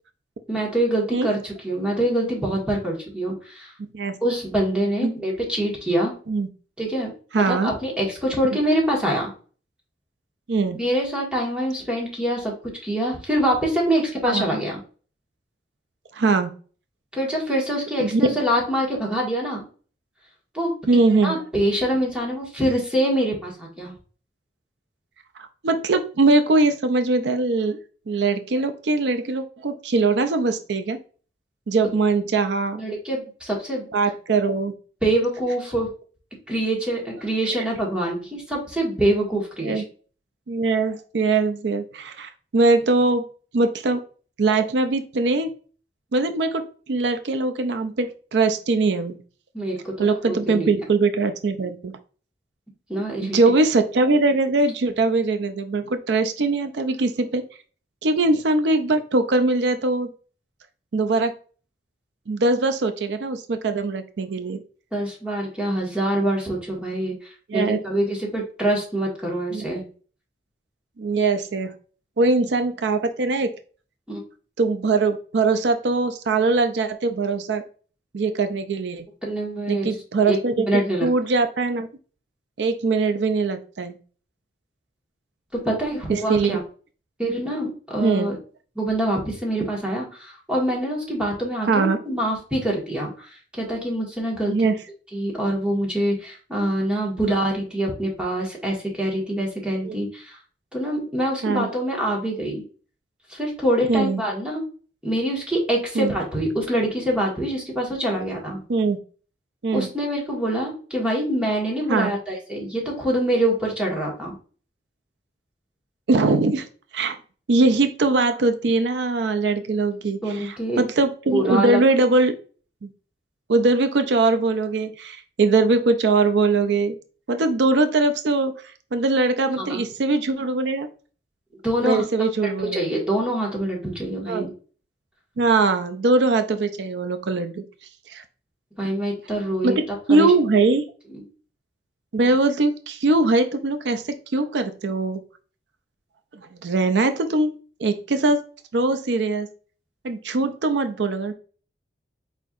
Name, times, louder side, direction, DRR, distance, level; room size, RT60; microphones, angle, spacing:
voice 1, 0.5-3.7 4.2-6.1 6.8-9.3 10.8-12.5 12.8-14.8 17.1-19.6 20.5-20.7 21.2-23.9 32.8-33.9 35.0-35.9 36.5-39.8 49.5-50.8 52.9-53.4 64.9-69.8 74.1-74.2 79.2-79.9 80.3-80.4 80.7-81.1 85.5-86.6 87.2-88.4 88.7-94.5 95.1-100.4 100.7-102.6 103.3-104.6 105.0-108.6 109.7-114.4 120.2-120.8 121.3-121.8 129.6-129.8 131.6-132.3 132.6-134.5 138.8-139.8 140.1-140.3 141.1-141.2, right 1 dB, 5° right, -3 dB, 1.6 m, -25 dB
voice 2, 7.3-7.7 10.5-10.8 14.3-14.4 16.1-16.5 18.0-18.2 20.9-21.4 25.4-27.8 28.1-31.0 31.7-32.8 33.9-34.7 37.5-37.6 39.6-39.8 40.5-43.2 43.5-44.0 44.4-45.5 46.1-49.1 50.0-52.0 53.2-57.4 58.0-60.1 60.9-61.3 62.3-64.6 67.5-67.8 69.5-69.6 71.0-71.7 72.2-73.5 74.6-77.6 78.1-79.0 79.7-80.7 81.0-81.9 82.6-83.9 86.1-86.6 88.0-88.3 91.7-92.0 94.5-94.8 97.3-97.4 99.8-100.0 101.4-101.7 103.9-104.2 106.0-106.1 108.7-109.0 109.6-109.9 111.9-112.1 116.1-116.7 116.9-117.2 117.5-122.3 122.8-122.9 123.5-126.9 127.3-128.5 128.9-130.9 131.8-132.9 134.3-134.5 135.4-137.6 138.1-138.2 139.6-140.9 142.1-144.0 144.3-145.2 146.4-148.4 148.7-149.5 150.0-151.3, right 3 dB, 80° right, 8 dB, 0.5 m, -21 dB
4.5 x 4.4 x 2.5 m, 0.39 s
head